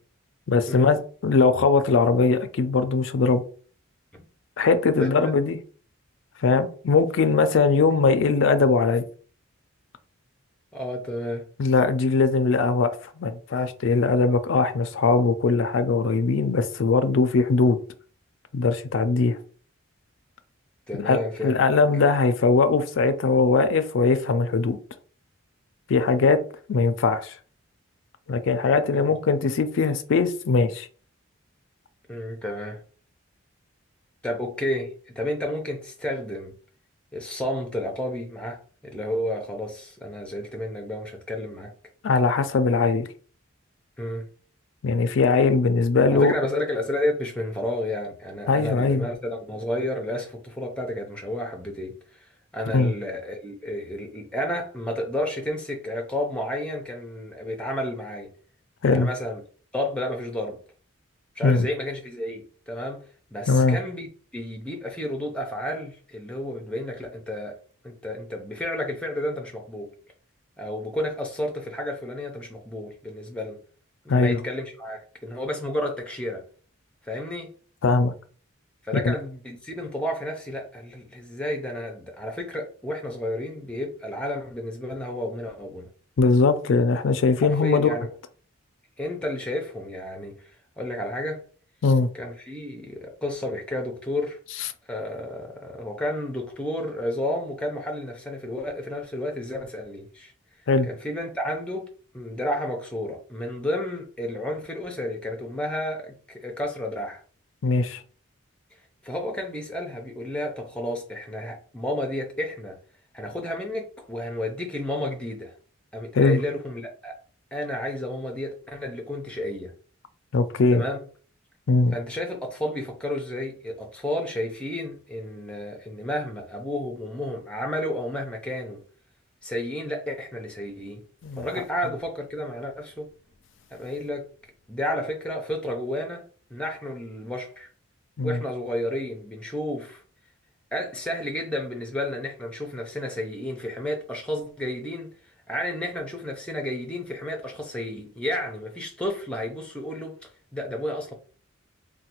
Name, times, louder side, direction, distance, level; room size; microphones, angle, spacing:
voice 1, 0.5-3.4 4.6-5.6 6.4-9.0 11.6-17.8 18.5-19.4 20.9-21.2 21.4-24.8 25.9-26.4 26.7-27.4 28.3-30.9 42.0-43.1 44.8-46.3 48.5-49.1 52.7-52.9 58.8-59.1 61.4-61.7 63.5-63.8 74.1-74.4 77.8-78.1 79.0-79.1 86.2-87.9 91.8-92.1 100.7-100.9 107.6-108.0 116.1-116.4 120.3-120.8 121.7-121.9 131.2-131.5 138.2-138.4, left 4 dB, 65° left, 0.4 m, -20 dB
voice 2, 5.0-5.3 10.7-11.4 20.9-21.6 32.1-32.8 34.2-36.5 37.1-41.7 44.0-44.3 46.1-58.3 58.8-59.4 59.7-60.6 61.4-63.0 63.3-67.6 67.8-69.9 70.6-73.6 74.0-76.4 77.0-77.5 78.8-85.9 87.4-88.1 89.0-90.4 90.8-91.4 92.1-94.4 94.9-100.3 100.8-101.9 102.1-107.2 109.0-112.8 113.1-115.5 115.9-117.2 117.5-119.7 120.7-121.0 121.9-128.8 129.4-131.0 131.4-133.1 133.7-134.3 134.7-136.2 136.5-137.7 138.2-140.0 140.7-145.1 145.5-151.1, left 1 dB, 5° left, 0.5 m, -31 dB
3.1 x 2.2 x 2.9 m
head